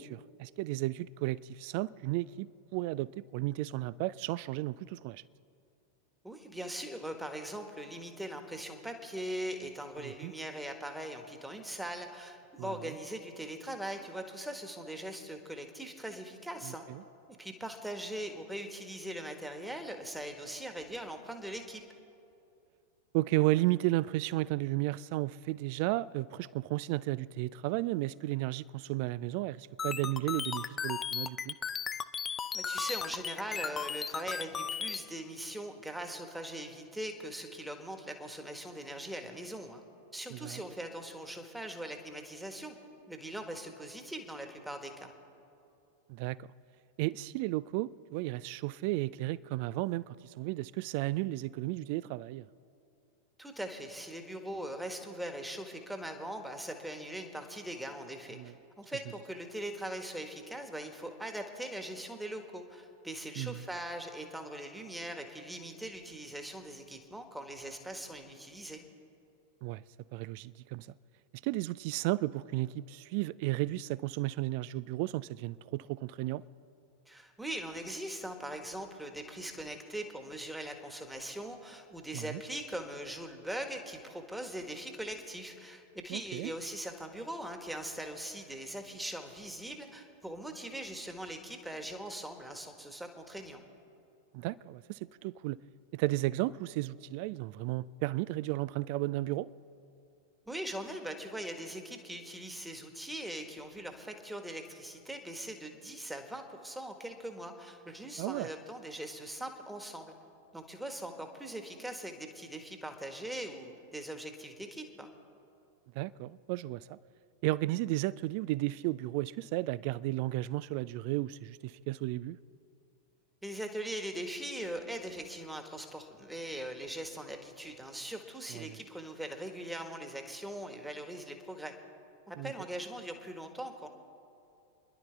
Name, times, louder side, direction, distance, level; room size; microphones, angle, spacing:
voice 1, 0.0-5.2 10.0-10.3 12.6-13.0 16.6-17.0 23.1-31.6 40.3-40.6 46.1-46.5 47.0-52.4 58.3-58.5 63.4-63.7 69.6-69.8 70.1-70.9 71.4-76.4 82.1-82.4 86.1-86.5 94.3-95.6 95.9-99.5 108.2-108.5 115.9-117.0 117.4-122.4 128.5-128.8 132.4-132.5, right 17 dB, 45° right, 0.3 m, -33 dB
voice 2, 6.2-16.8 17.3-21.8 32.5-39.8 40.1-42.7 43.1-45.1 53.4-68.8 77.1-93.6 100.5-110.1 110.5-115.1 123.4-131.7 132.3-133.9, right 1 dB, 5° right, 1.5 m, -41 dB
sound 1, 29.8-35.0, left 6 dB, 20° left, 0.4 m, -35 dB
28.5 x 11.0 x 3.5 m
figure-of-eight pair, 90°, 0 cm